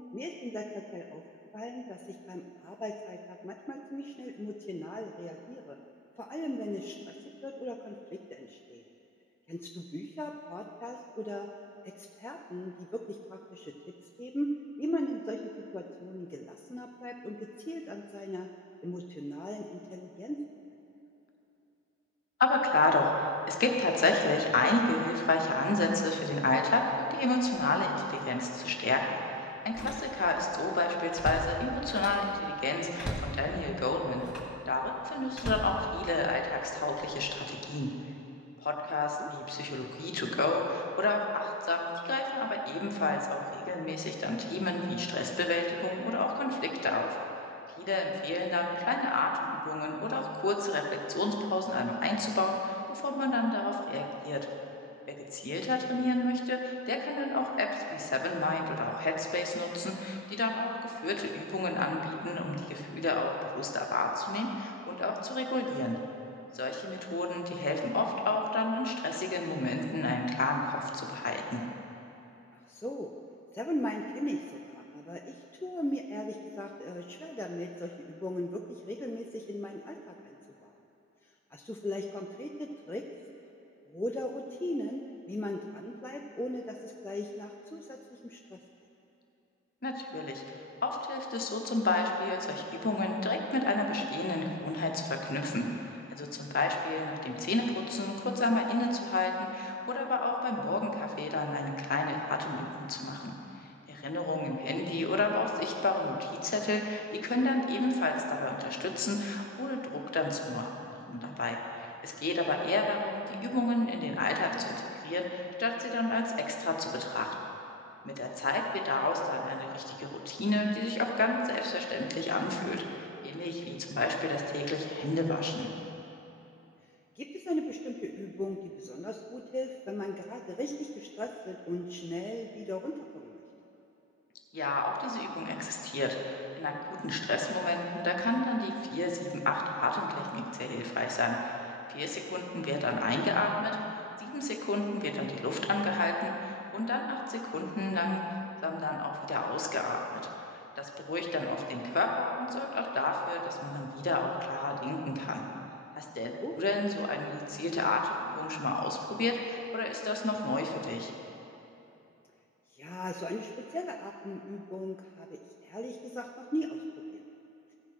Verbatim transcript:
Mir ist in letzter Zeit aufgefallen, dass ich beim Arbeitsalltag manchmal ziemlich schnell emotional reagiere, vor allem wenn es stressig wird oder Konflikte entstehen. Kennst du Bücher, Podcasts oder Experten, die wirklich praktische Tipps geben, wie man in solchen Situationen gelassener bleibt und gezielt an seiner emotionalen Intelligenz? Aber klar doch, es gibt tatsächlich einige hilfreiche Ansätze für den Alltag, um die emotionale Intelligenz zu stärken. Ein Klassiker ist so beispielsweise Emotionale Intelligenz von Daniel Goleman. Darin findest du dann auch viele alltagstaugliche Strategien. Podcasts wie Psychologie to go oder auch Achtsam, die greifen aber ebenfalls auch regelmäßig dann Themen wie Stressbewältigung oder auch Konflikte auf. Viele empfehlen dann, kleine Atemübungen oder auch kurze Reflexionspausen einmal einzubauen, bevor man dann darauf reagiert. Wer gezielter trainieren möchte, der kann dann auch Apps wie Seven Mind oder auch Headspace nutzen, die dann auch geführte Übungen anbieten, um die Gefühle auch bewusster wahrzunehmen und auch zu regulieren. Solche Methoden, die helfen oft auch dann in stressigen Momenten einen klaren Kopf zu behalten. Ach so, Seven Mind kenne ich sogar, aber ich tue mir ehrlich gesagt äh, schwer damit, solche Übungen wirklich regelmäßig in meinen Alltag einzubauen. Hast du vielleicht konkrete Tricks oder Routinen, wie man dranbleibt, ohne dass es gleich nach zusätzlichem Stress gibt? Natürlich. Oft hilft es so zum Beispiel, solche Übungen direkt mit einer bestehenden Gewohnheit zu verknüpfen. Also zum Beispiel nach dem Zähneputzen kurz einmal innezuhalten oder aber auch beim Morgenkaffee dann eine kleine Atemübung zu machen. Erinnerungen im Handy oder aber auch sichtbare Notizzettel, die können dann ebenfalls dabei unterstützen, ohne Druck dann zu machen dabei. Es geht aber eher darum, die Übungen in den Alltag zu integrieren, statt sie dann als extra zu betrachten. Mit der Zeit wird daraus dann eine richtige Routine, die sich auch ganz selbstverständlich anfühlt, ähnlich wie zum Beispiel das tägliche Händewaschen. Gibt es eine bestimmte Übung, die besonders gut hilft, wenn man gerade richtig gestresst ist und schnell wieder runterkommen möchte? Ja, auch diese Übung existiert. In akuten Stressmomenten, da kann dann die vier sieben acht Atemtechnik sehr hilfreich sein. Vier Sekunden wird dann eingeatmet, sieben Sekunden wird dann die Luft angehalten und dann acht Sekunden lang dann, dann auch wieder ausgeatmet. Das beruhigt dann oft den Körper und sorgt auch dafür, dass man dann wieder auch klarer denken kann. Hast denn du denn so eine gezielte Atemübung schon mal ausprobiert oder ist das noch neu für dich? Ja, so eine spezielle Atemübung habe ich ehrlich gesagt noch nie ausprobiert.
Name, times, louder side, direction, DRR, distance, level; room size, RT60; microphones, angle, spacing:
voice 1, 0.1-1.2 1.5-5.8 6.2-7.1 7.4-8.8 9.5-11.5 11.9-13.7 14.2-14.5 14.8-18.5 18.8-20.4 39.2-39.3 65.7-66.0 72.7-73.1 73.5-80.4 80.6-80.7 81.5-83.0 83.8-88.6 104.6-104.8 127.2-133.4 151.4-151.7 156.4-156.6 162.7-166.8 167.1-167.2, left 1 dB, 10° left, 0 dB, 0.3 m, -38 dB
voice 2, 22.4-34.2 34.7-37.9 38.6-47.2 47.8-54.5 55.1-65.9 66.5-71.6 89.8-90.4 90.8-95.8 96.1-103.3 103.9-110.7 111.1-117.3 118.0-125.7 134.5-143.8 144.2-148.2 148.6-150.2 150.5-155.4 155.9-161.1, left 2 dB, 45° left, 3 dB, 0.8 m, -31 dB
Slam, 27.5-27.7 28.2-28.3 29.6-30.4 30.8-32.3 33.0-33.4 34.1-34.6 35.3-36.4 37.0-37.3, equal, 5° right, 1.1 m, -39 dB
15.0 x 5.9 x 4.7 m, 3.0 s
head